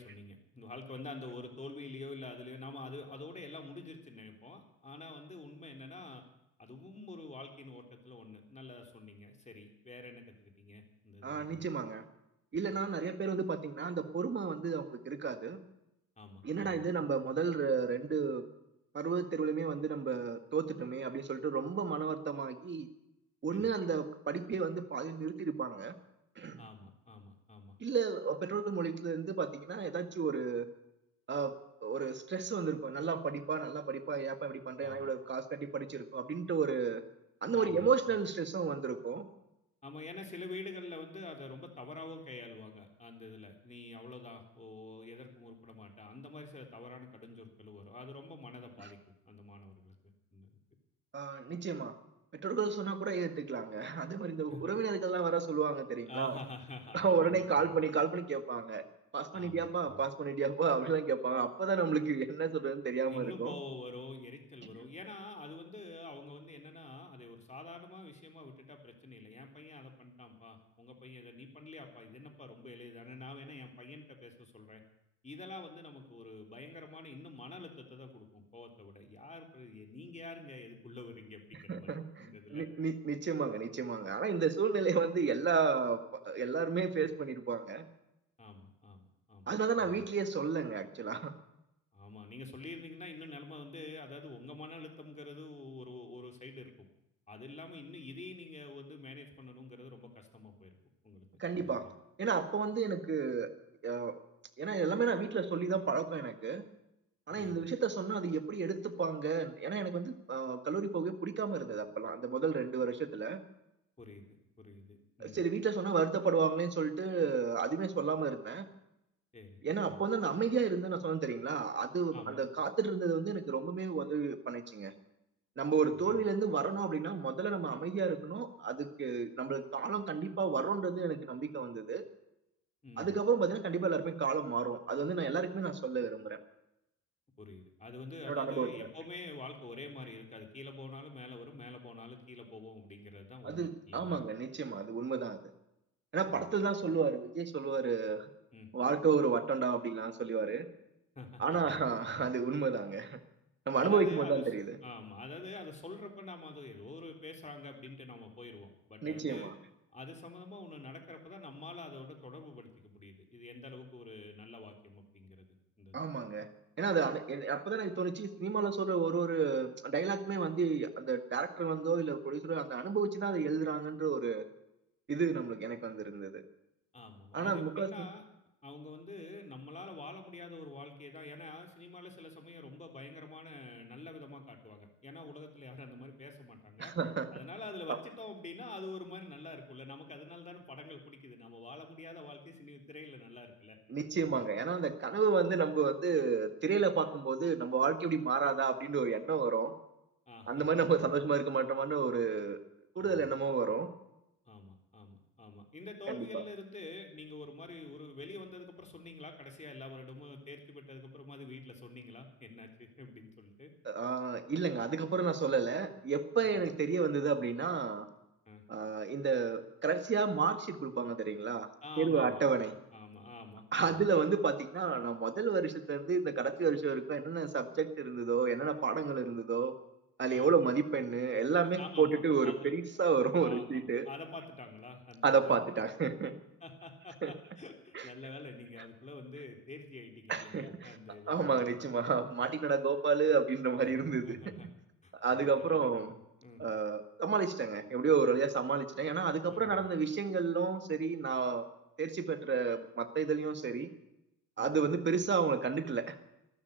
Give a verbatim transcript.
சொன்னீங்க. இந்த வாழ்க்கை வந்து அந்த ஒரு தோல்வியிலயோ, இல்ல அதுலயோ நாம அது அதோட எல்லாம் முடிஞ்சிருச்சுன்னு நெனைப்போம். ஆனா வந்து உண்மை என்னன்னா, அதுவும் ஒரு வாழ்க்கையின் ஓட்டத்துல ஒண்ணு. நல்லதா சொன்னீங்க. சரி, வேற என்ன கத்துக்கிட்டீங்க இந்த ஆ இதுல? நிச்சயமாங்க. இல்லன்னா நெறைய பேர் வந்து பார்த்தீங்கன்னா, அந்த பொறும வந்து அவங்களுக்கு இருக்காது. ஆமா, என்னடா ஆமா. இது நம்ப முதல் ரெ ரெண்டு பருவத் தேர்வுலயுமே வந்து நம்ப தோத்துட்டோமே! அப்டின்னு சொல்லிட்டு ரொம்ப மன வருத்தமாகி, ஒண்ணு புரியுது. அந்த படிப்பையே வந்து பாதியில நிறுத்தியிருப்பாங்க. ஆமா, ஆமா, ஆமா. இல்ல பெற்றோர்கள் மூலியத்துல இருந்து பார்த்தீங்கன்னா, ஏதாச்சும் ஒரு அ ஒரு ஸ்ட்ரெஸ் வந்திருக்கும். நல்லா படிப்பா, நல்லா படிப்பா, ஏன்பா இப்படி பண்ற? ஏன்னா ஆமா, இவ்வளவு காசு கட்டி படிச்சிருக்கோம். அப்படின்ட்டு ஒரு அந்த ஒரு ஆமா, ஆமா. எமோஷனல் ஸ்ட்ரெஸ்ஸும் வந்திருக்கும். ஆமா. ஏன்னா சில வீடுகள்ல வந்து அத ரொம்ப தவறாவும் கையாளுவாங்க. அந்த இதுல. "நீ அவ்வளோதான். ஓ எதற்கும் உருப்பட மாட்ட." அந்த மாரி சில தவறான கடுஞ்சொற்களும் வரும். அது ரொம்ப மனத பாதிக்கும். அந்த மாணவர்களுக்கு. இந்த இதுக்கு. ஆ நிச்சயமா. பெற்றோர்கள் சொன்னா கூட ஏத்துக்கலாங்க. அதே மாரி இந்த உறவினர்கள்லாம் வேற சொல்லுவாங்க தெரியுங்களா? உடனே ஆமா, கால் ஆமா, பண்ணி, கால் பண்ணி கேட்பாங்க. "பாஸ் ஆமா, பண்ணிட்டியாப்பா? ஆமா. பாஸ் பண்ணிட்டியாப்பா?" அப்படிலாம் கேட்பாங்க. அப்பதான் நம்மளுக்கு என்ன சொல்றதுன்னு தெரியாம இன்னும் இருக்கும். கோவம் வரும், எரிச்சல் வரும். ஏன்னா, அது வந்து அவங்க வந்து என்னன்னா, அதை ஒரு சாதாரணமா விஷயமா விட்டுட்டா பிரச்சனை இல்ல. "என் பையன் அத பண்ணிட்டான்ப்பா. உங்க பையன் இத நீ பண்ணலையாப்பா? இது என்னப்பா ரொம்ப எளிது தானே. நான் வேணா என் பையன்ட்ட பேச சொல்றேன்." இதெல்லாம் வந்து நமக்கு ஒரு பயங்கரமான இன்னும் மன அழுத்தத்த தான் குடுக்கும், கோவத்த விட. யார் ப நீங்க யாருங்க எதுக்கு உள்ள வர்றீங்க? அப்படிங்கிற மாரி இந்த இதுல. நி நி நிச்சயமாங்க, நிச்சயமாங்க. ஆனா இந்த சூழ்நிலைய வந்து எல்லா ப எல்லாருமே ஃபேஸ் பண்ணியிருப்பாங்க. ஆமா, ஆமா, ஆமா. அதனால தான் நான் ம். வீட்லயே சொல்லலங்க ஆக்சுவலா. ஆமா. நீங்க சொல்லியிருந்தீங்கன்னா, இன்னும் நெலம வந்து அதாவது உங்க மன அழுத்தம்ங்கிறது ஒரு ஒரு சைடு இருக்கும். அது இல்லாம இன்னும் இதையும் நீங்க வந்து மேனேஜ் பண்ணணுங்கிறது ரொம்ப கஷ்டமா போயிருக்கும் உங்களுக்கு. இந்த கண்டிப்பா. இதுல. ஏன்னா அப்ப வந்து எனக்கு அ ஏன்னா எல்லாமே நான் வீட்ல சொல்லி தான் பழக்கம் எனக்கு. ஆனா இந்த புரியுது. விஷயத்த சொன்னா அது எப்படி எடுத்துப்பாங்க? ஏன்னா எனக்கு வந்து அ கல்லூரி போகவே பிடிக்காம இருந்தது அப்பல்லாம். அந்த முதல் ரெண்டு வருஷத்துல. புரியுது, புரியுது. ம். சரி வீட்ல சொன்னா வருத்தப்படுவாங்களேன்னு சொல்லிட்டு அதுவுமே சொல்லாம இருந்தேன். சரி, ஏன்னா அப்ப சரி. வந்து அந்த அமைதியா இருந்தேன்னு நான் சொன்னேன் தெரியுங்களா? அது ஆமா. அந்த காத்துட்டு இருந்தது வந்து எனக்கு ரொம்பவுமே உதவி பண்ணுச்சுங்க. நம்ம ஒரு புரியுது. தோல்வியிலருந்து வரணும் அப்படின்னா, முதல்ல நம்ம அமைதியா இருக்கணும். அதுக்கு நம்மளுக்கு காலம் கண்டிப்பா வரும்ன்றது எனக்கு நம்பிக்கை வந்தது. ம். அதுக்கப்புறம் பார்த்தீங்கன்னா, கண்டிப்பா எல்லாருமே காலம் மாறும். அது வந்து நான் எல்லாருக்குமே நான் சொல்ல விரும்புறேன். புரியுது. அது வந்து என்னோட அதாவது அனுபவத்துல. எப்பவுமே வாழ்க்கை ஒரே மாரி இருக்காது. கீழ போனாலும் மேல வரும், மேல போனாலும் கீழ போகும் அப்படிங்கிறது தான் அது உண்ம இல்லைங்களா? ஆமாங்க. நிச்சயமா. அது உண்மதான் அது. ஏன்னா புரியுது. படத்துல தான் சொல்லுவாரு. விஜய் சொல்லுவாரு, ம். "வாழ்க்கை ஒரு வட்டம்டா" அப்படின்லாம் சொல்லுவாரு. ஆனா அது உண்மதாங்க. நம்ம அதாவது அனுபவிக்கும்போது அத தான் சொ தெரியுது. ஆமா. அதாவது அத சொல்றப்ப நாம அது ஏதோ ஒரு பேசுறாங்க அப்டின்ட்டு நாம போயிருவோம். பட் வந்து நிச்சயமா. அது சம்மந்தமா ஒண்ணு நடக்கிறப்ப தான் நம்மால அதோட தொடர்பு படுத்திக்க முடியுது. இது எந்த அளவுக்கு ஒரு நல்ல வாக்கியம் அப்டிங்கிறது இந்த இது. ஆமாங்க. ஏன்னா அது அது எ அப்பதான் எனக்கு தோணுச்சு, சினிமால சொல்ற ஒரு ஒரு டயலாக்குமே வந்து அந்த டைரக்டர் வந்தோ, இல்ல புரொடியூசரோ அந்த அனுபவிச்சு தான் அத எழுதுறாங்கன்ற ஒரு இது நம்மளுக்கு எனக்கு வந்து இருந்தது. ஆமாமா. ஆனா அது எப்டின்னா, முக்காவாசி அவங்க வந்து நம்மளால வாழ முடியாத ஒரு வாழ்க்கைய தான் ஏன்னா சினிமால சில சமயம் ரொம்ப பயங்கரமான நல்ல விதமா காட்டுவாங்க. ஏன்னா உலகத்துல யாரும் அந்த மாரி பேச மாட்டாங்க. அதனால அதுல வச்சுட்டோம் அப்டின்னா, அது ஒரு மாரி நல்லா இருக்கும்ல. நமக்கு அதனால தான படங்கள் பிடிக்குது. நம்ம வாழ முடியாத வாழ்க்கை சினி திரையில நல்லா இருக்குல்ல. இந்த நிச்சயமாங்க. இதுல. ஏன்னா அந்த கனவு வந்து நம்ப வந்து திரையில பார்க்கும்போது, "நம்ம வாழ்க்கை இப்படி மாறாதா?" அப்படின்னு ஒரு எண்ணம் வரும். அந்த மாரி நம்ம ஆஹா. சந்தோஷமா இருக்க மாட்டோமான்னு ஒரு கூடுதல் ஆமா, எண்ணமும் வரும். ஆமா, ஆமா, ஆமா. இந்த கண்டிப்பா. தோல்விகள்ல இருந்து நீங்க ஒரு மாரி ஒரு வெளிய வந்ததுக்கு அப்புறம் சொன்னீங்களா? கடைசியா எல்லா வருடமும் தேர்ச்சி பெற்றதுக்கு அப்புறமாவது வீட்ல சொன்னீங்களா? என்னாச்சு அப்படின்னு சொல்லிட்டு. ஆ இல்லங்க. அதுக்கப்புறம் நான் சொல்லல. எப்ப ம். எனக்கு தெரிய வந்தது அப்படின்னா, அ. ஆ இந்த கடைசியா மார்க் ஷீட் குடுப்பாங்க தெரியுங்களா? தேர்வு ஆமாமா. அட்டவணை. ஆமா, ஆமா, ஆமா. அதுல வந்து பார்த்தீங்கன்னா, நான் முதல் வருஷத்துல இருந்து இந்த கடைசி வருஷம் வரைக்கும் என்னென்ன சப்ஜெக்ட் இருந்ததோ, என்னென்ன பாடங்கள் இருந்ததோ, அதுல ஆ. எவ்வளோ மதிப்பெண்ணு எல்லாமே ஆமா. போட்டுட்டு ஒரு அது பெருசா வரும் ஆ ஒரு ஷீட்டு. அத பாத்துட்டாங்களா? அந்த அத இதுல. பார்த்துட்டாங்க. நல்ல வேளை நீங்க அதுக்குள்ள வந்து தேர்ச்சி ஆயிட்டீங்க இல்லையா? அந்த இதுல. ஆமாங்க நிச்சயமா. "மாட்டிக்கினடா கோபாலு" அப்படின்ற மாரி இருந்தது. நல்ல அதுக்கப்புறம் வேலைங்க. ம். அ சமாளிச்சுட்டேங்க. எப்படியோ ஒரு வழியா சமாளிச்சுட்டேன். ஏன்னா, அதுக்கப்புறம் புரியுது. நடந்த விஷயங்களும் சரி, நான் தேர்ச்சி பெற்ற மத்த இதுலயும் சரி, அது ம். வந்து பெருசா அவங்க கண்டுக்கல.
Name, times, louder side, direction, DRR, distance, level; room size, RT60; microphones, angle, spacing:
voice 1, 0.0-6.2 6.6-11.7 16.2-16.8 23.5-23.7 26.6-27.8 34.8-35.1 37.5-37.9 39.8-49.0 49.3-49.9 50.3-50.6 54.5-54.6 56.1-57.8 59.3-60.0 63.1-74.8 75.2-81.9 82.2-82.6 88.4-89.5 89.8-89.9 91.9-96.9 97.3-100.7 101.0-101.2 101.5-101.9 107.3-107.6 114.0-114.3 114.6-115.4 119.3-119.9 122.1-122.4 126.0-126.2 132.8-133.1 137.4-144.2 148.5-148.7 151.2-152.3 153.8-154.4 154.8-159.5 159.9-165.5 165.8-166.0 176.9-178.2 178.6-186.9 187.3-194.4 200.3-200.7 201.1-201.2 203.0-203.3 204.5-213.7 216.4-216.6 218.5-218.6 221.8-222.5 222.9-224.0 230.3-230.5 231.8-232.8 233.3-235.6 236.6-241.7 243.8-244.7 245.0-246.6 249.5-249.8 254.6-254.7, left 3 dB, 20° left, 4 dB, 3.8 m, -48 dB
voice 2, 11.2-12.0 12.5-15.6 16.4-18.4 18.9-22.9 23.4-25.9 26.4-26.6 27.8-30.7 31.3-31.5 31.8-37.0 37.4-39.3 48.8-48.9 51.1-52.0 52.3-56.4 56.9-58.8 59.1-63.6 81.7-87.9 89.5-91.3 101.4-101.9 102.2-103.5 103.8-104.2 104.6-106.7 107.3-113.4 115.2-118.7 119.6-124.9 125.6-132.1 133.0-136.4 138.3-138.9 143.4-145.4 146.1-148.3 148.7-150.7 151.4-153.2 153.7-154.8 159.0-159.5 165.9-166.5 166.8-174.4 175.1-176.4 177.3-177.9 186.8-187.3 187.9-188.0 193.9-199.7 200.5-202.6 203.0-203.9 206.1-206.4 213.8-218.1 218.7-221.7 222.0-222.7 223.7-229.7 230.2-234.1 235.2-236.4 237.2-237.3 237.9-238.1 240.3-244.7 245.1-246.1 246.6-251.7 252.0-253.9 254.6-256.2, right 5 dB, 30° right, 10 dB, 1.9 m, -32 dB
13.5 x 12.0 x 8.2 m, 0.83 s
hypercardioid pair, 65°, 34 cm